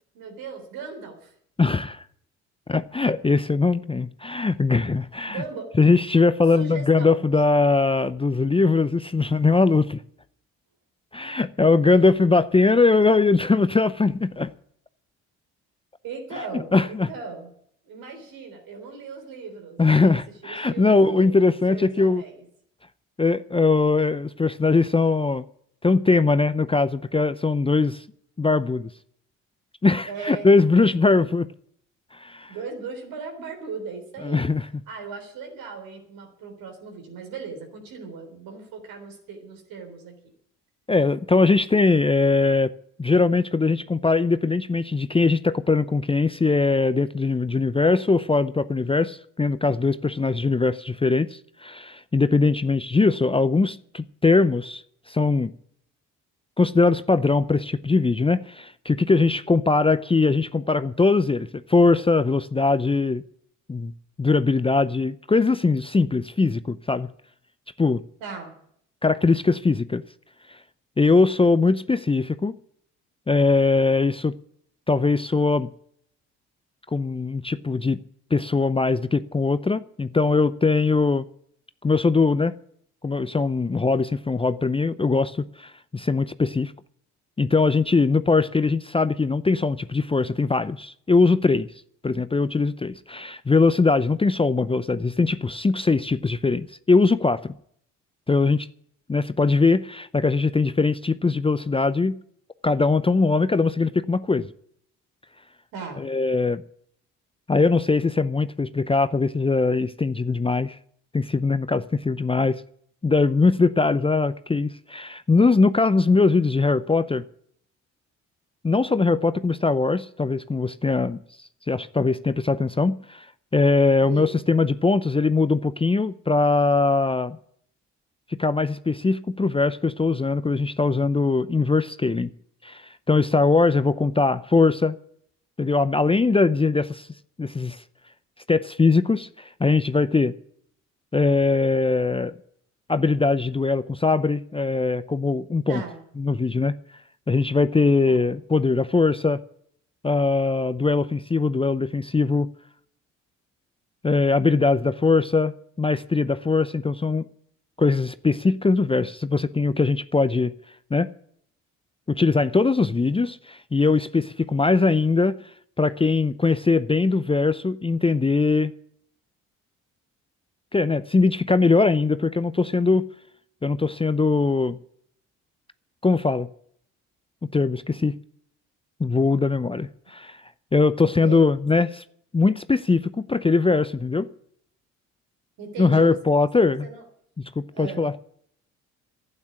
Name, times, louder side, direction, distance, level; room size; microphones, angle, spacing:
voice 1, 0.1-1.3 5.3-5.7 6.5-7.2 16.0-17.5 17.8-21.3 21.7-22.4 30.1-30.9 32.5-34.5 34.9-40.2 68.2-68.6 105.7-106.1 124.0-124.3 145.7-146.0 148.1-148.3 181.2-181.4 181.7-181.8 185.6-186.2 186.6-187.0 187.7-188.1, right 5 dB, 70° right, 3.8 m, -37 dB
voice 2, 1.6-2.0 2.7-5.4 5.8-10.0 11.1-14.5 16.7-17.1 19.8-22.2 23.2-25.5 25.8-28.0 28.4-28.9 29.8-31.5 32.1-32.5 34.2-34.6 40.9-54.8 55.1-55.5 56.6-63.2 63.7-63.9 64.2-67.1 67.8-68.0 69.0-70.0 70.5-70.6 71.0-72.5 73.3-74.3 74.9-75.7 76.9-78.0 78.3-81.3 81.8-82.5 83.0-86.7 87.4-91.7 92.0-97.5 98.3-98.7 99.1-102.2 102.6-104.5 106.0-106.6 107.5-110.8 111.1-112.6 113.0-117.2 118.6-121.2 121.7-123.3 123.5-127.4 128.4-132.3 132.6-135.0 135.6-137.1 137.4-137.8 138.5-140.4 141.1-142.3 142.9-145.8 146.2-146.7 147.3-149.4 150.0-152.5 154.0-157.2 157.8-160.5 160.9-161.1 162.1-165.4 165.8-168.7 170.7-173.1 173.6-174.8 176.0-176.5 177.4-178.1 179.0-180.4 180.7-181.9 182.3-184.3 185.8-186.9 187.8-188.2, left 3 dB, 15° left, 0.6 m, -21 dB
12.0 x 9.0 x 9.8 m
hypercardioid pair, 60°, 36 cm